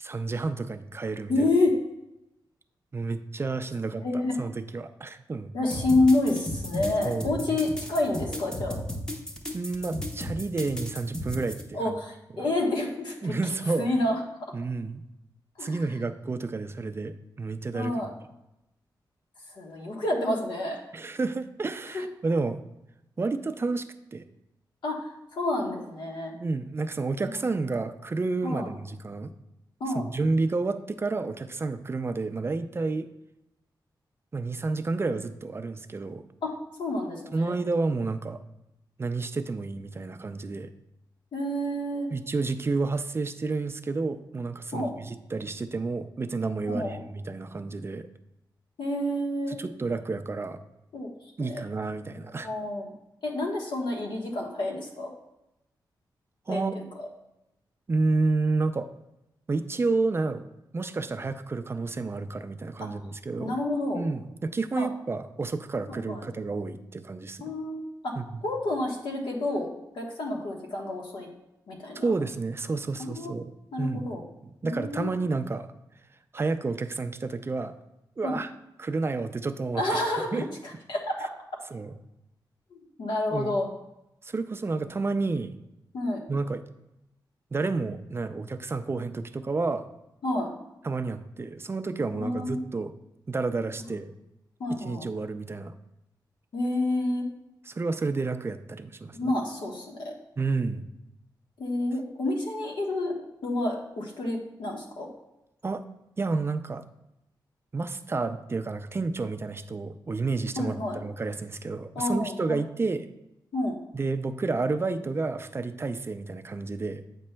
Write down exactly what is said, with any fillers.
さんじはんとかに帰るみたいな。えーもうめっちゃしんどかった、えー、その時は。うん、しんどいっすね。お家近いんですかじゃあ？うん、まあチャリでにじゅうさんじゅっぷんぐらいって。あ、えー、でもきついな。うん。次の日学校とかでそれでめっちゃだるかった。すごいよくやってますね。でも割と楽しくって。あ、そうなんですね。うん、なんかそのお客さんが来るまでの時間。その準備が終わってからお客さんが来るまで、まあ、大体、まあ、にさんじかんぐらいはずっとあるんですけど、あ、そうなんですね。その間はもうなんか何しててもいいみたいな感じで、えー、一応時給は発生してるんですけど、もうなんかスマホいじったりしてても別に何も言われへんみたいな感じで、えー、ちょっと楽やからいいかなみたいな。え、なんでそんな入り時間早いですか？早いっていうか。うーん、なんか一応なもしかしたら早く来る可能性もあるからみたいな感じなんですけど、なるほど、うん、基本やっぱ遅くから来る方が多いっていう感じですね。あ、オープンはしてるけどお客さんが来る時間が遅いみたいな。そうですね、そうそうそうそう。なるほど、うん、だからたまになんか早くお客さん来た時はうわ、うん、来るなよってちょっと思ってそうなるほど、うん、それこそなんかたまに、うん、なんか誰もねお客さん来おへん時とかはたまにあって、その時はもうなんかずっとダラダラして一日終わるみたいな。へえ。それはそれで楽やったりもしますね。まあそうっすね。うん。えー、お店にいるのはお一人なんですか？あ、いやなんかマスターっていうかなんか店長みたいな人をイメージしてもらったら分かりやすいんですけど、その人がいて、で僕らアルバイトがふたり体制みたいな感じで。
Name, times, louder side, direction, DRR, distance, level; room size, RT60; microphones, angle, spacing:
voice 1, 0.0-1.5 2.9-5.5 7.0-7.6 9.5-12.0 12.3-12.5 13.2-13.9 14.5-15.0 15.6-18.1 20.9-22.6 23.2-23.9 24.1-24.2 26.3-29.3 29.9-33.1 34.3-36.2 37.3-38.4 39.0-40.7 42.1-48.1 49.5-50.6 51.4-52.5 56.5-56.8 57.9-58.9 59.5-60.4 60.7-63.5 63.9-67.4 68.2-68.4 71.9-73.5 73.8-74.1 74.4-75.7 76.3-77.7 78.2-78.5 78.8-79.8 80.3-80.4 81.7-81.9 83.3-83.6 84.2-85.5 86.3-86.6 87.5-89.9 90.8-92.9 93.3-94.1 94.8-95.7 97.7-99.2 100.4-100.8 105.6-105.8 106.2-106.8 107.7-113.1 113.9-117.0, right 3 dB, 30° right, 9 dB, 0.4 m, -30 dB
voice 2, 1.3-1.8 4.0-4.3 5.5-8.8 11.7-13.3 13.8-14.2 15.6-15.8 17.7-18.1 19.5-20.8 21.9-22.0 24.8-26.3 28.4-28.7 29.8-30.0 36.4-37.6 41.3-42.1 44.7-44.9 46.7-47.0 48.8-49.6 50.9-51.1 51.4-51.6 52.4-52.9 53.2-55.1 56.5-56.6 62.8-62.9 63.4-64.0 64.8-64.9 65.9-66.2 67.4-68.1 68.4-69.7 69.9-71.3 71.7-72.0 73.0-73.3 73.7-74.2 74.6-75.1 78.2-78.4 79.7-80.4 80.9-81.3 82.7-83.7 85.9-86.2 90.2-90.5 92.1-92.6 94.6-95.1 96.5-97.3 99.1-100.1 101.6-105.1 110.6-111.0 111.9-112.4 113.5-113.7, left 2 dB, 80° left, 0 dB, 1.2 m, -29 dB
sound 1, 5.7-11.6, left 1 dB, 10° left, 0.9 m, -34 dB
8.4 x 5.2 x 2.2 m, 0.90 s
cardioid pair, 85°, 8 cm